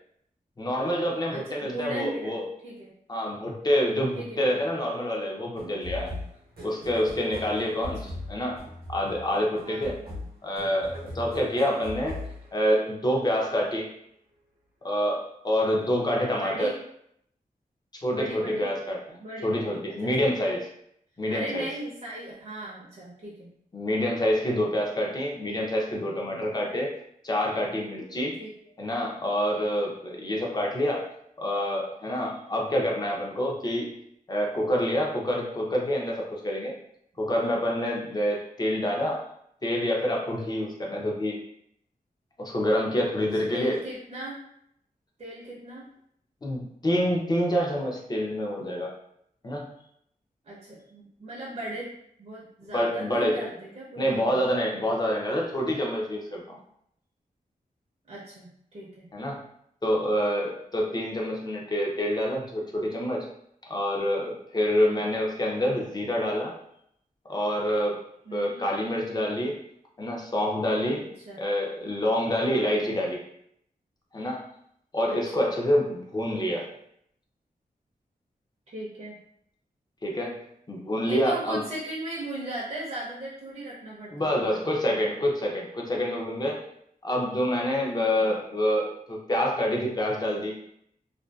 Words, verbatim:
Normal जो अपने भुट्टे अच्छा मिलते हैं वो वुडन, वो ठीक है। हाँ भुट्टे, जो ठीक है भुट्टे रहते ठीक हैं है। ना नॉर्मल वाले, वो भुट्टे लिया है। उसके उसके निकालिए कॉर्न्स, है ना, आधे आधे भुट्टे के। हाँ अ, तो अब क्या किया अपन ने, अ, दो प्याज काटी, अ, और दो काटे बड़े टमाटर। काटे, छोटे बड़े छोटे काटे, प्याज काटे हैं, बड़े, छोटी छोटी अच्छा। Medium size. मीडियम अरे साइज। नहीं साई, हाँ अच्छा ठीक है। मीडियम साइज की दो प्याज काटी, मीडियम साइज के दो टमाटर काटे, चार काटी मिर्ची, ठीक है। है ना, और ये सब काट लिया। अ, है ना। अब क्या करना है अपन को कि अ, कुकर लिया, कुकर कुकर के अंदर सब कुछ करेंगे। कुकर में अपन ने अ, तेल डाला। तेल या फिर आपको घी यूज करना है तो घी। उसको गर्म किया थोड़ी देर के लिए। तेल कितना, तेल कितना? तीन तीन चार चम्मच तेल में हो जाएगा, है ना। अच्छा, मतलब बड़े, बहुत ब, ज्यादा बड़े, तेल डालते क्या नहीं पूरे? बहुत ज्यादा नहीं, बहुत ज्यादा नहीं डालते, छोटी चम्मच यूज करता हूँ। अच्छा ठीक है। है ना। तो अ, तो तीन चम्मच मैंने ते, तेल डाला, छो, छोटी चम्मच। और फिर मैंने उसके अंदर जीरा डाला, और अ, हम्म। काली मिर्च डाली, है ना, सौंफ डाली, अच्छा। अ, लौंग डाली, इलायची डाली, है ना। और इसको अच्छा अच्छे से भून लिया। ठीक है। ठीक है। भून ये लिया तो कुछ अब। सेकंड में ही भून जाता है, ज्यादा देर थोड़ी रखना पड़ता बस होगा। बस कुछ सेकंड, कुछ सेकंड, कुछ सेकंड में भून गए। अब जो मैंने अ, हाँ। अ, प्याज काटी थी, प्याज डाल दी।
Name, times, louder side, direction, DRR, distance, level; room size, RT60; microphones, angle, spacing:
voice 1, 0.6-2.4 3.1-6.1 6.6-8.6 8.9-10.0 10.4-12.2 12.5-13.9 14.8-16.7 18.0-20.7 21.2-21.7 23.7-26.9 27.2-28.4 28.8-31.0 31.4-34.0 34.3-36.7 37.2-39.3 39.6-41.4 42.4-43.8 46.4-48.9 49.4-49.7 52.7-53.5 54.0-56.6 59.1-59.4 59.8-63.3 63.7-66.5 67.3-68.0 68.3-69.6 70.0-71.1 71.4-73.2 74.1-74.4 74.9-76.7 80.0-81.6 84.1-86.6 87.0-90.6, equal, 25° left, -1 dB, 0.5 m, -27 dB
voice 2, 1.3-2.4 2.6-2.9 4.2-4.4 7.8-8.1 9.6-9.9 16.3-16.8 18.1-18.7 19.2-19.7 20.2-20.3 21.3-23.5 28.4-28.5 43.5-44.4 45.2-45.8 50.4-51.9 52.2-54.4 58.1-59.1 64.8-65.0 68.3-68.6 71.3-71.4 72.4-72.8 75.1-75.5 78.7-79.1 81.0-84.7 88.2-88.4, right 1 dB, 45° right, -6 dB, 0.6 m, -38 dB
sound 1, 5.6-13.2, left 1 dB, 85° right, 0.8 m, -40 dB
2.5 x 2.3 x 2.2 m, 0.71 s
wide cardioid pair, 135°, 15 cm